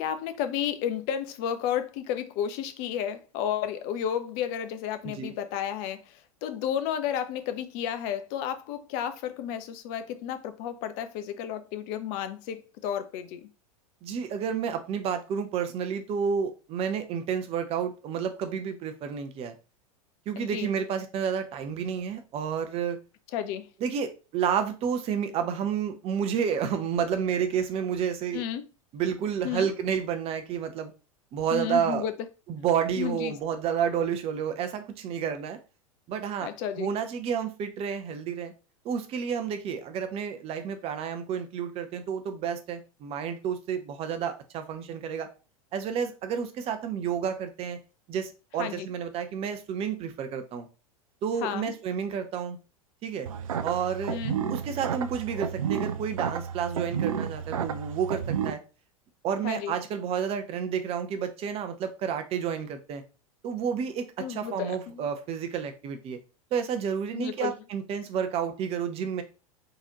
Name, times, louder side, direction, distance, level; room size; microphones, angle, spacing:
voice 1, 0.0-13.5 20.4-20.7 23.3-23.7 28.3-28.6 29.4-29.7 31.5-32.1 33.0-33.3 36.4-36.9 48.6-48.9 51.4-51.7 54.1-54.4 59.4-59.7 64.2-65.1 67.1-67.6, left 9 dB, 45° left, 0.6 m, -32 dB
voice 2, 5.0-5.4 14.0-19.5 20.3-23.0 23.8-28.4 28.9-30.9 31.3-32.1 32.5-35.6 36.1-36.5 36.8-38.5 38.8-45.3 45.7-47.8 48.1-50.7 51.2-52.6 53.0-53.3 53.6-54.2 54.5-58.6 59.2-63.0 63.4-66.2 66.5-69.2, right 7 dB, 30° right, 0.7 m, -30 dB
sound 1, 53.3-58.5, right 8 dB, 70° right, 0.5 m, -31 dB
4.0 x 3.8 x 2.9 m
figure-of-eight pair, 90°, 19 cm